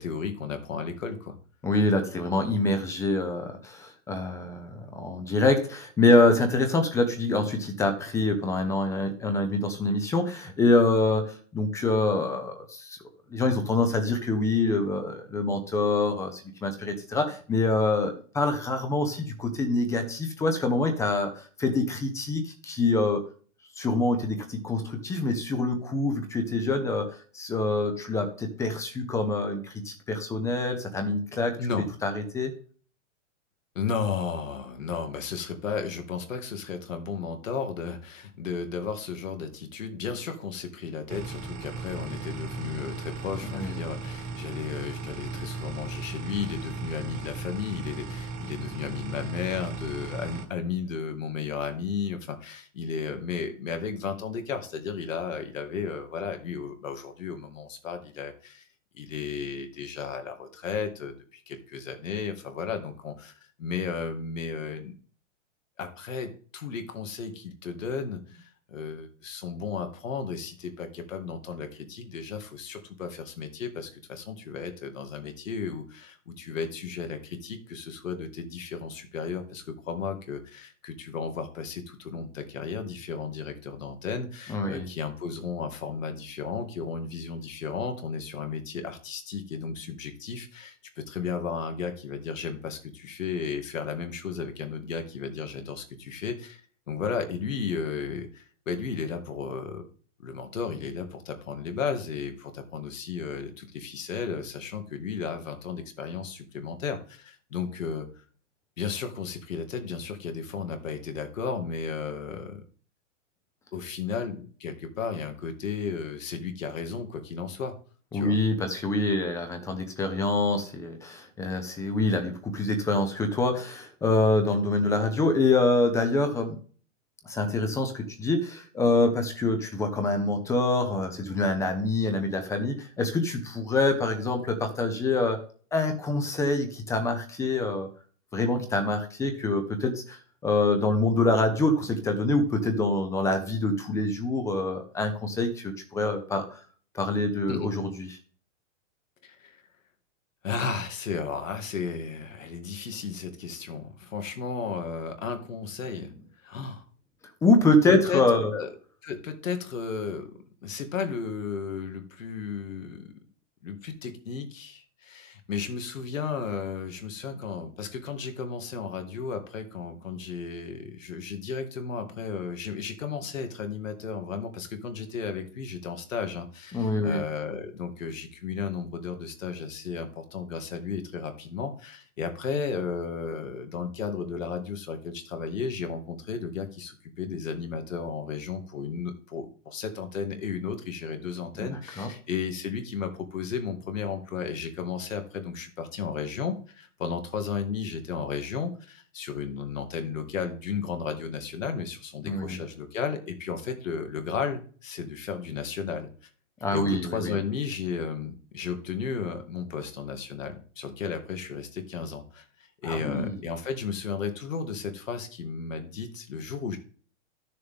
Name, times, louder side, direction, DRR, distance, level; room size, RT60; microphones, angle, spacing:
voice 1, 0.0-1.4 31.6-31.9 33.8-58.7 58.9-64.9 65.8-96.6 96.9-99.9 100.2-108.2 108.8-112.6 113.7-117.7 118.1-118.4 147.5-147.7 149.2-149.6 150.4-156.1 156.4-156.8 157.9-158.7 159.0-160.3 160.6-163.1 163.6-206.1 206.7-216.8, left 6 dB, 90° left, 6 dB, 2.1 m, -34 dB
voice 2, 1.6-13.0 13.3-23.2 23.8-31.6 32.0-32.5 43.6-43.8 84.5-84.9 118.1-126.6 127.3-135.4 135.7-137.9 138.3-146.6 146.9-148.2 157.4-158.5 176.7-177.2 191.6-192.1 202.2-202.6 206.6-207.4 212.8-213.4, left 2 dB, 10° left, 7 dB, 0.6 m, -25 dB
sound 1, 41.1-50.4, right 4 dB, 20° right, 1.5 m, -37 dB
12.5 x 6.6 x 3.6 m, 0.42 s
hypercardioid pair, 155°, 38 cm